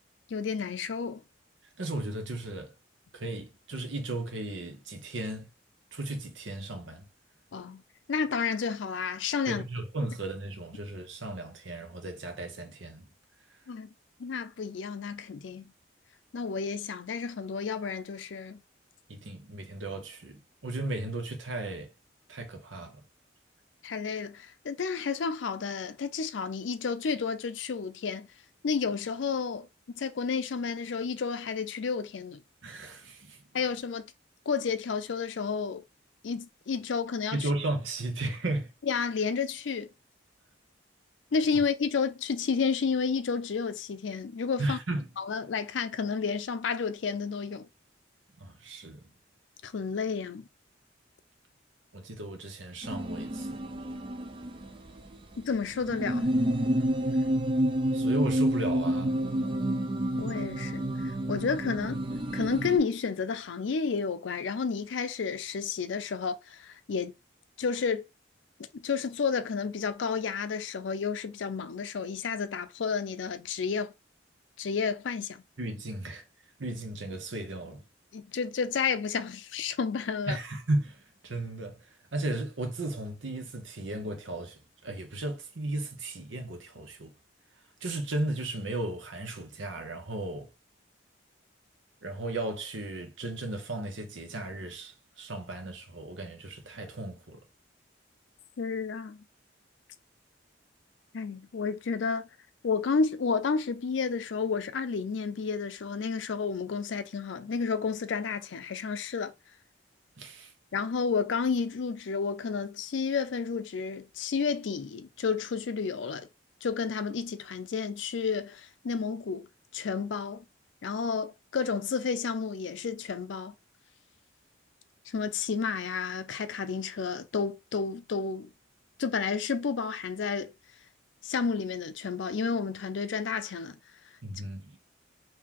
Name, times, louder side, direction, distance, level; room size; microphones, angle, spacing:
voice 1, 0.3-1.2 7.5-7.8 8.1-9.6 13.7-13.9 14.2-15.6 16.3-18.6 23.8-28.3 28.6-32.4 33.5-34.1 34.5-35.8 36.2-37.4 38.9-39.9 41.3-44.8 45.2-47.7 49.6-50.5 55.4-56.3 60.2-62.0 62.3-67.1 67.6-68.0 68.7-73.9 74.6-75.4 78.1-80.4 98.6-99.2 101.1-102.3 102.6-109.3 110.7-116.3 116.6-119.5 119.7-120.4 120.8-123.5 125.1-128.5 129.0-130.5 131.2-133.8, left 5 dB, 80° left, 0.5 m, -31 dB
voice 2, 1.8-2.7 3.1-5.5 5.9-7.1 9.5-13.1 19.1-21.9 22.3-23.0 32.6-33.6 37.3-38.7 44.6-45.1 48.4-49.0 51.9-53.6 57.9-59.2 75.6-76.3 76.6-77.8 80.3-87.1 87.8-90.5 92.0-97.4 110.2-110.5 134.2-134.8, right 2 dB, 85° right, 0.9 m, -35 dB
sound 1, 52.8-54.7 55.0-55.1 55.8-62.8, right 1 dB, 25° right, 0.4 m, -29 dB
3.7 x 2.8 x 2.9 m
head